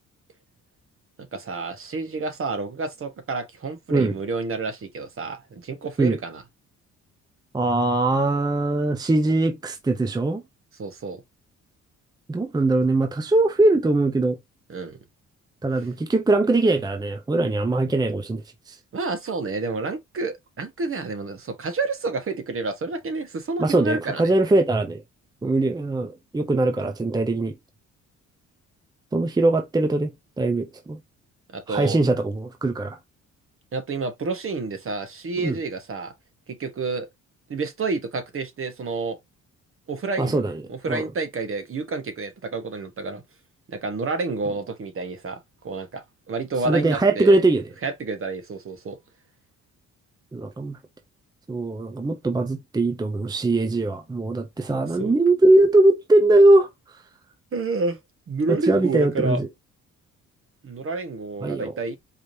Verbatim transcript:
なんかさ、シージがさ、ろくがつとおかから基本プレイうん。無料になるらしいけどさ、人口増うん。えるかな？あー、シージーエックス ってやつでしょ？そうそどうなんだろうね。まあ多少は増えると思うけど、う。うん。ただ結局ランクできないからね、俺らにあんま入ってないかもしれないし。まあそうね、でもランク、ランクが、でもね、そう、カジュアル層が増えてくれれば、それだけね、裾野広がまあそうね、るからね。カカジュアル増えたらね、売りうん良くなるから全体的に。その広がってるとね、だいぶ、その、配信あと、者とかも来るから。あと今、プロシーンでさ、うん。シーエージェー がさ、結局、ベストはち確定して、その、オフライまあそうン、だね。オフラインうん。大会で有観客で戦うことになったから、なんか、野良連合の時みたいにさ、こうなんか、割と話それ題になっで流行ってくれてて、るよね。流行ってくれたらいい。そうそうそう。なんかもうそう、なんかもっとバズっていいと思う、シーエージー は。もうだってさ、何そ年ぶりだと思ってんだよ。う。うん。野良連待ちわびた合だから、よって感じ。野良連合が大はいよ。体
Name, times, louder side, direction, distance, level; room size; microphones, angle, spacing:
voice 1, 1.3-6.4 10.8-11.2 14.7-15.0 18.9-24.3 31.5-32.0 33.7-36.1 36.5-37.1 37.5-39.2 39.9-40.4 40.7-43.2 43.7-47.4 47.8-49.0 54.9-55.1 57.5-58.0 58.3-59.4 60.6-62.0, right 3 dB, 45° right, 1.4 m, -29 dB
voice 2, 7.5-10.4 12.3-14.4 15.6-18.8 23.6-25.0 25.4-27.6 29.1-31.0 31.7-33.0 35.4-35.6 40.2-40.5 40.9-41.0 46.7-47.7 50.3-50.8 51.5-56.7 58.5-59.5 61.4-61.7, right 2 dB, 15° right, 0.6 m, -21 dB
4.7 x 3.3 x 2.7 m
cardioid pair, 90°, 30 cm